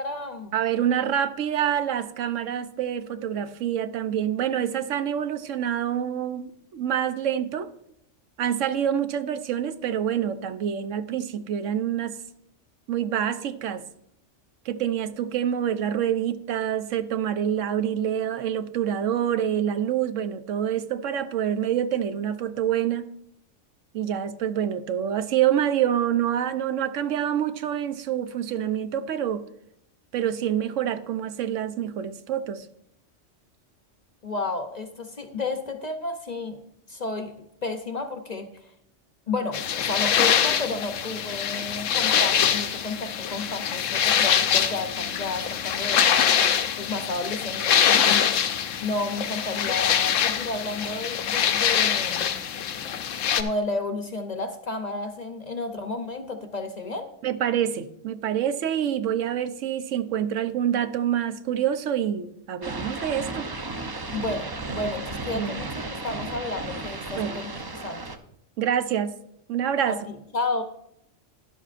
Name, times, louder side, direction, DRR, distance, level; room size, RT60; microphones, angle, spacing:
voice 1, 0.0-0.6 34.2-36.6 36.9-37.3 37.6-38.5 39.3-46.3 46.8-48.3 48.8-52.3 53.3-57.1 64.1-67.6 67.8-68.0 69.9-70.0 70.3-70.6, left 3 dB, 40° left, 6 dB, 0.7 m, -31 dB
voice 2, 0.5-7.7 8.4-12.2 12.9-13.8 14.6-23.1 23.9-29.4 30.1-32.7 57.2-63.5 65.3-65.6 67.2-67.4 68.6-69.1 69.5-70.0, right 9 dB, 80° right, 11 dB, 1.0 m, -26 dB
sound 1, 39.5-53.4, left 8 dB, 85° left, 1.1 m, -24 dB
sound 2, 62.6-68.2, right 3 dB, 30° right, 0.4 m, -34 dB
12.5 x 10.5 x 2.5 m, 0.75 s
omnidirectional pair, 1.3 m